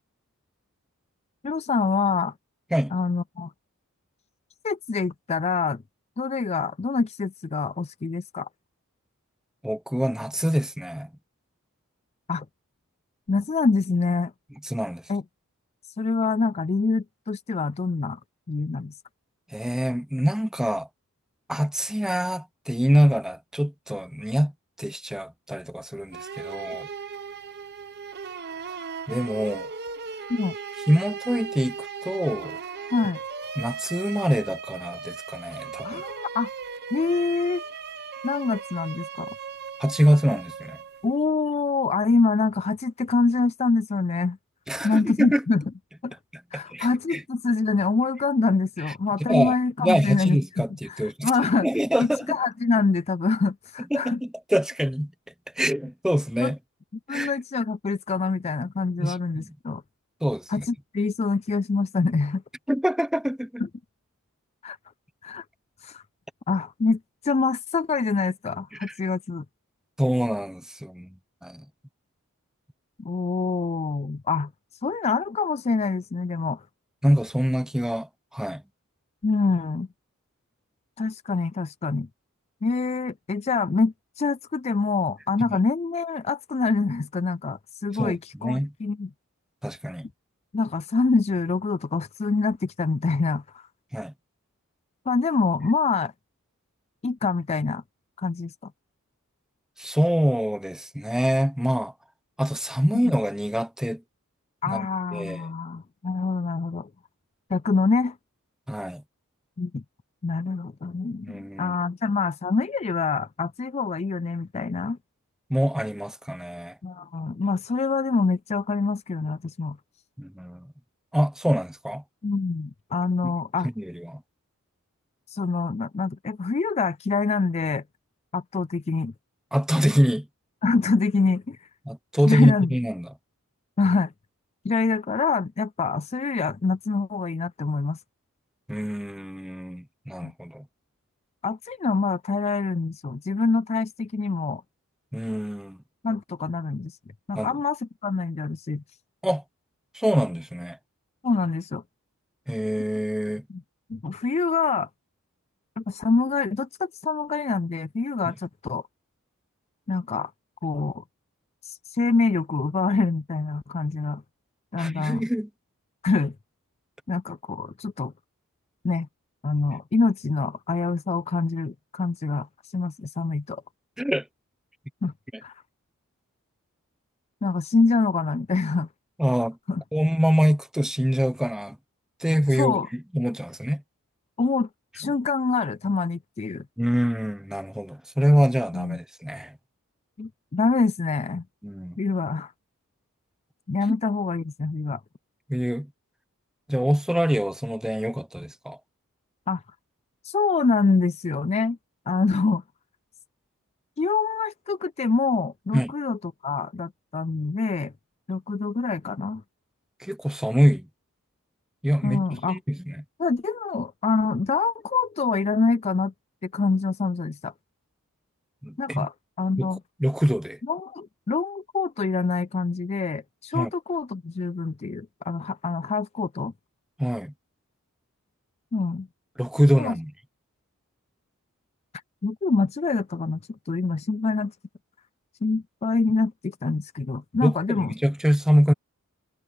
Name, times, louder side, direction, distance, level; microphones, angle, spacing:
voice 1, 1.4-2.3 2.9-3.5 4.6-5.8 6.2-8.5 12.3-12.5 13.3-14.3 15.1-15.2 16.0-18.2 18.5-18.9 30.3-30.6 32.9-33.2 35.8-36.5 36.9-37.6 38.2-39.3 41.0-44.4 44.8-45.6 46.0-46.1 46.5-51.7 52.0-54.2 56.4-56.5 57.1-59.8 60.5-62.4 63.6-63.7 64.6-64.8 65.2-65.4 65.8-66.0 66.5-69.4 73.0-74.5 74.8-76.6 79.2-79.9 81.0-82.1 82.6-89.1 90.5-93.7 95.1-96.1 97.0-97.8 98.2-98.7 104.6-106.9 107.5-108.2 109.6-109.8 110.2-115.0 116.8-119.8 122.2-123.7 125.3-127.8 128.3-129.1 130.6-131.6 132.3-132.8 133.8-134.1 134.6-138.0 140.2-140.3 141.4-144.6 146.0-147.0 147.3-148.8 151.2-151.8 153.5-153.6 153.9-154.9 155.8-158.8 159.9-160.3 160.6-161.0 161.6-164.2 164.7-165.2 166.0-166.3 167.1-168.1 168.8-169.1 169.4-172.5 172.7-173.6 175.0-175.1 175.4-175.5 177.4-178.9 179.7-179.8 182.5-182.9 184.4-184.7 184.9-186.6 188.7-189.0 190.2-191.4 192.0-192.5 193.7-195.0 199.5-199.6 200.2-201.8 202.1-202.6 204.0-207.9 208.3-209.4 212.0-212.6 213.2-216.1 216.4-217.5 218.8-219.8 220.7-226.5 228.7-229.1 229.8-229.9 232.2-234.5 235.4-237.9, left 4 dB, 30° left, 0.4 m, -25 dB
voice 2, 9.6-11.1 14.6-15.0 19.5-20.9 21.5-24.5 24.8-26.9 29.1-29.7 30.9-32.6 33.6-36.0 39.8-40.8 44.7-45.4 46.5-47.2 48.9-49.0 49.3-51.3 51.6-52.4 53.9-55.1 55.6-56.6 57.1-57.3 59.0-59.5 60.2-60.7 62.7-63.6 70.0-71.2 71.4-71.7 77.0-78.6 85.5-85.6 87.9-88.7 89.6-90.1 93.9-94.1 99.8-101.9 102.4-104.0 104.7-104.9 105.1-105.4 108.7-109.0 111.3-111.8 115.5-116.8 120.2-120.7 121.1-122.0 123.2-123.3 123.6-124.2 129.5-130.3 131.9-133.1 138.7-140.6 145.1-145.8 147.3-147.5 149.2-149.4 149.9-150.8 152.5-153.4 164.8-165.5 174.0-174.2 179.2-179.6 179.9-181.8 182.2-182.7 183.1-183.8 186.8-189.6 191.6-192.0 195.5-195.9 196.7-198.8 205.7-205.9 210.0-210.9 211.8-213.0 218.6-219.1 219.6-219.7 220.0-220.6 223.5-223.7 227.0-227.3 229.4-230.1 237.4-238.7, equal, 5° right, 0.7 m, -25 dB
sound 1, 26.1-41.2, right 5 dB, 45° right, 1.1 m, -37 dB
head